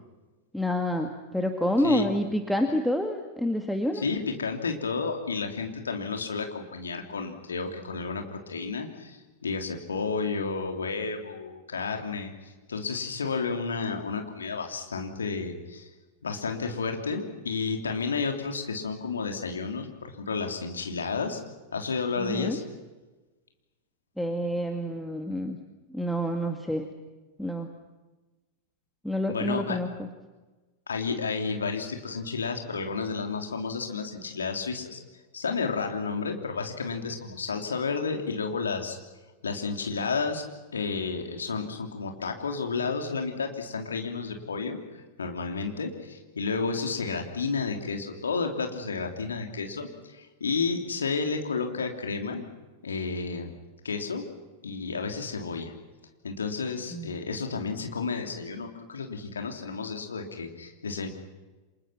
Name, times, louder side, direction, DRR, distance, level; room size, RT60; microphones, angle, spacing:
voice 1, 0.5-4.0 22.2-22.6 24.2-25.6 25.9-26.9 27.4-27.7 29.0-30.1 56.9-57.2, equal, ahead, 3 dB, 2.1 m, -28 dB
voice 2, 4.0-15.9 16.2-21.4 21.7-22.6 29.3-29.8 30.9-35.0 35.3-39.0 39.4-40.5 40.7-44.8 45.2-52.4 52.8-53.5 53.8-54.3 54.6-55.7 56.2-61.1, left 4 dB, 70° left, 3 dB, 3.5 m, -31 dB
29.5 x 26.5 x 6.1 m, 1.2 s
figure-of-eight pair, 90°, 0 cm